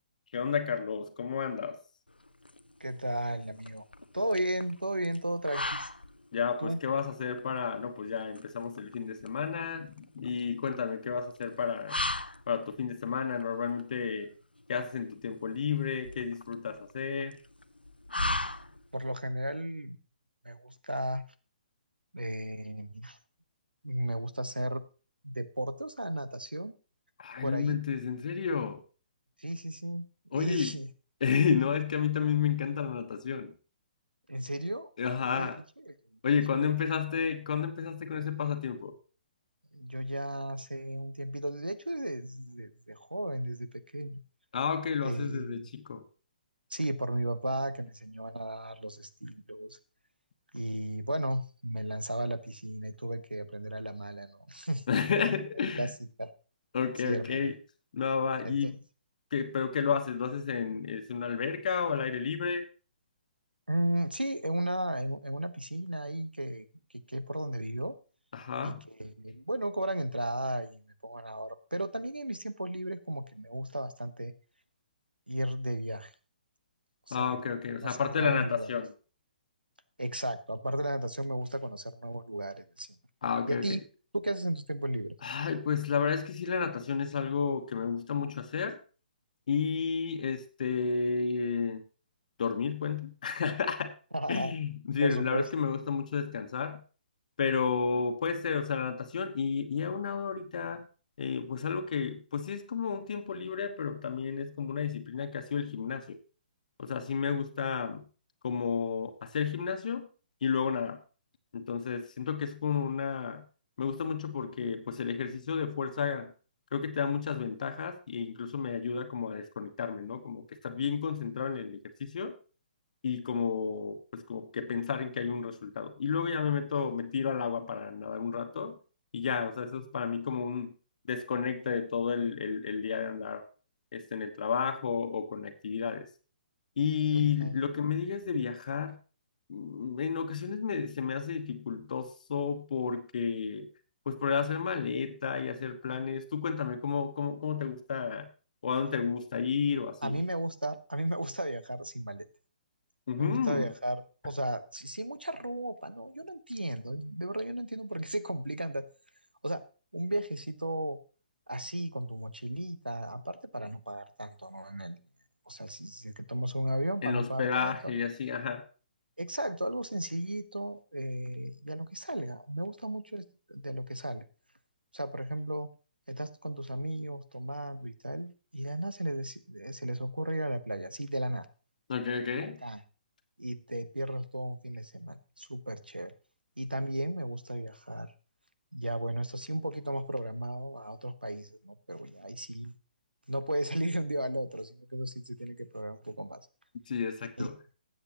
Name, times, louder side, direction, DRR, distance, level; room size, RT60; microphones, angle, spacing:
voice 1, 0.3-1.8 6.3-12.0 12.5-14.3 14.7-17.4 27.2-28.8 30.3-30.8 31.2-33.5 35.0-35.6 36.2-39.0 44.5-46.0 54.9-55.9 56.7-57.6 57.9-58.8 59.3-62.7 68.3-68.8 77.1-78.9 83.2-83.8 85.2-88.8 89.5-91.8 92.4-94.0 94.3-96.8 97.4-100.9 101.2-106.2 106.8-108.1 108.4-110.1 110.4-111.0 111.5-113.5 113.8-116.3 116.7-122.3 123.0-128.8 129.1-130.7 131.1-133.4 133.9-136.1 136.8-139.0 139.5-143.7 144.0-148.3 148.6-150.2 153.1-153.7 167.0-168.6 181.9-182.6 196.9-197.5, left 6 dB, 55° left, 7 dB, 1.2 m, -31 dB
sound 1, 2.1-19.1, left 2 dB, 90° left, 0.7 m, -39 dB
voice 2, 2.8-3.9 4.1-5.9 6.6-6.8 18.1-18.5 18.9-20.0 20.4-21.2 22.1-23.2 23.8-24.8 25.2-26.8 27.4-27.8 29.4-30.9 34.3-34.9 35.3-35.5 35.8-36.2 36.5-36.7 39.7-44.2 45.0-45.7 46.7-49.8 50.5-54.8 55.8-56.3 57.0-57.5 58.4-58.7 63.7-66.7 66.9-68.0 68.6-74.3 75.3-76.1 77.1-77.3 77.8-78.7 80.0-82.9 83.5-83.8 84.1-85.2 94.1-94.5 95.0-95.5 137.1-137.6 150.0-152.3 153.2-158.8 159.4-159.6 159.9-161.0 161.5-165.0 165.5-168.0 169.2-174.2 174.9-175.7 176.1-181.5 182.3-182.8 183.4-186.1 186.6-188.1 188.7-192.7 193.3-196.5 197.4-197.5, right 1 dB, 90° right, 13 dB, 1.1 m, -34 dB
19.5 x 7.9 x 3.0 m, 0.36 s
figure-of-eight pair, 130°, 5 cm